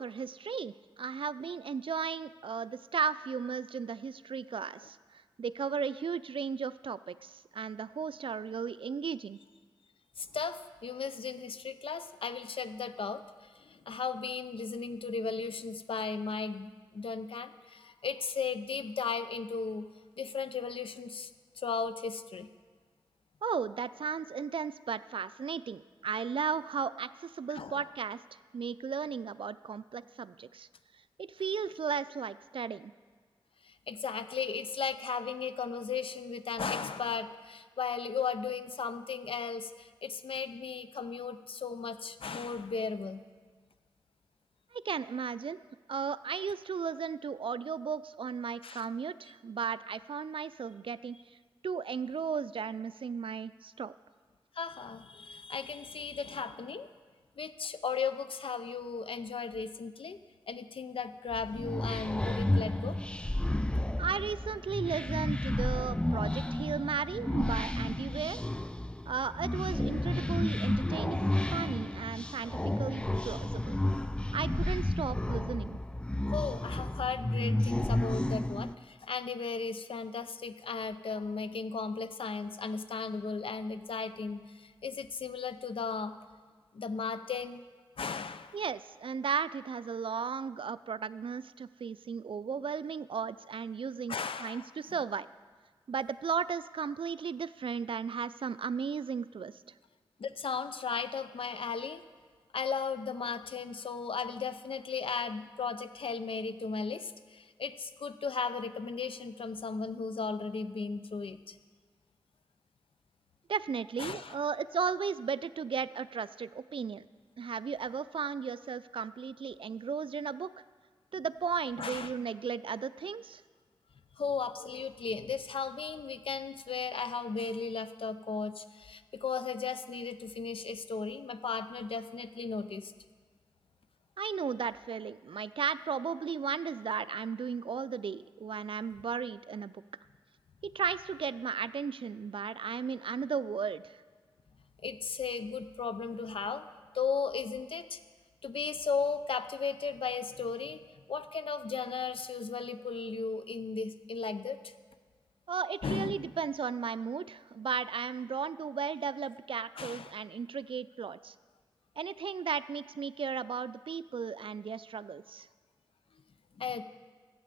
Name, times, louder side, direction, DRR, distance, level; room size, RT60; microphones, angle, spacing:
voice 1, 0.0-9.4 23.4-30.7 31.2-32.9 44.7-45.6 45.9-51.2 51.6-53.9 64.0-68.4 69.1-73.8 74.3-75.8 88.5-95.3 95.9-99.5 113.5-117.1 117.4-120.5 121.1-123.4 134.2-139.8 140.6-144.0 155.5-161.4 162.0-165.5, right 6 dB, 80° right, 16 dB, 0.4 m, -35 dB
voice 2, 10.2-19.9 20.2-21.3 21.6-22.5 27.5-27.8 33.6-43.2 48.6-48.8 54.5-56.9 57.4-60.2 60.5-63.0 76.3-86.1 86.7-87.6 88.0-88.6 94.1-94.7 100.2-102.0 102.5-111.6 114.0-114.4 121.8-122.1 124.2-132.9 144.8-146.6 146.9-148.0 148.4-154.7 155.8-156.3 159.8-160.1 166.6-166.8, left 5 dB, 85° left, 11 dB, 0.6 m, -36 dB
sound 1, 61.3-78.7, left 1 dB, 10° left, 0.4 m, -32 dB
13.0 x 8.7 x 6.8 m, 1.5 s
cardioid pair, 50°, 9 cm